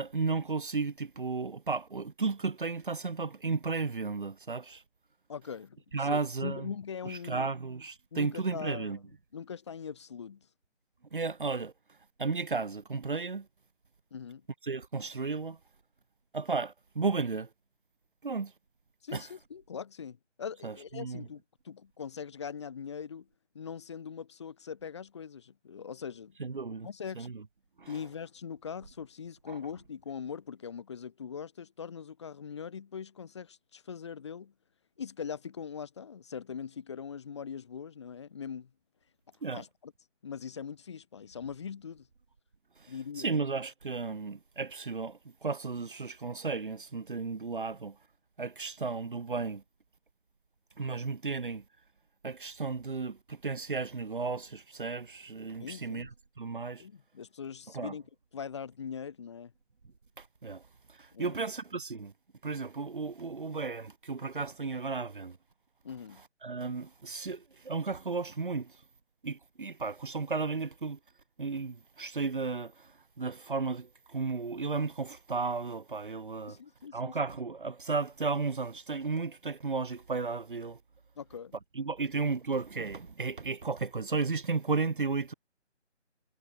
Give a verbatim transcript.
não consigo, tipo, opá, tudo que eu tenho está sempre em pré-venda, sabes? Ok. Casa, nunca é um, os carros, tem tudo está, em pré-venda. Nunca está em absoluto. É, olha, a minha casa, comprei-a, uhum. comecei a reconstruí-la, opá, vou vender. Pronto. Sim, sim, sim, claro que sim. É, é assim, tu, tu consegues ganhar dinheiro não sendo uma pessoa que se apega às coisas. Ou seja, sem dúvida, consegues. Sem dúvida. Tu investes no carro, se for preciso, com gosto e com amor, porque é uma coisa que tu gostas, tornas o carro melhor e depois consegues desfazer dele. E se calhar ficam, lá está, certamente ficarão as memórias boas, não é? Mesmo yeah. faz parte. Mas isso é muito fixe, pá. Isso é uma virtude. Diria. Sim, mas acho que hum, é possível. Quase todas as pessoas conseguem se meterem de lado a questão do bem, mas meterem a questão de potenciais negócios, percebes? Investimentos e tudo mais. As pessoas se virem que vai dar dinheiro, não é? É. Eu é. penso sempre assim, por exemplo, o, o, o B M, que eu por acaso tenho agora à venda, uhum. um, se, é um carro que eu gosto muito. E, e pá, custa um bocado a vender porque eu, eu gostei da, da forma de como ele é muito confortável, pá, ele sim, sim, é um sim. carro, apesar de ter alguns anos, tem muito tecnológico para a idade dele. Okay. Pá, e, e tem um motor que é, é, é qualquer coisa. Só existem quarenta e oito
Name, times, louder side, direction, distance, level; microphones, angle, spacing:
voice 1, 0.0-4.8 5.9-6.7 7.1-9.0 11.1-11.7 12.2-13.5 14.6-15.6 16.3-17.5 18.2-18.5 19.1-19.2 20.6-21.3 26.4-26.9 27.2-27.4 27.8-27.9 29.5-29.6 39.4-39.6 43.2-47.9 48.4-49.6 50.8-51.6 52.2-56.1 56.4-56.8 57.7-57.9 60.2-60.6 61.0-62.1 62.4-65.4 66.4-68.7 69.2-71.0 71.4-72.9 73.2-76.6 76.9-80.8 81.8-85.3, right 4 dB, 45° right, 4.0 m, -34 dB
voice 2, 5.3-7.5 8.1-9.0 9.3-10.5 14.1-14.4 19.0-23.3 23.5-26.4 26.8-27.3 27.9-34.5 35.0-38.7 39.5-39.9 40.2-42.1 42.9-43.3 55.6-56.1 56.8-58.0 58.3-59.5 61.1-61.4 65.8-66.2 76.5-77.1 81.2-81.5 82.0-82.1, left 7 dB, 25° left, 4.8 m, -41 dB
figure-of-eight pair, 175°, 36 cm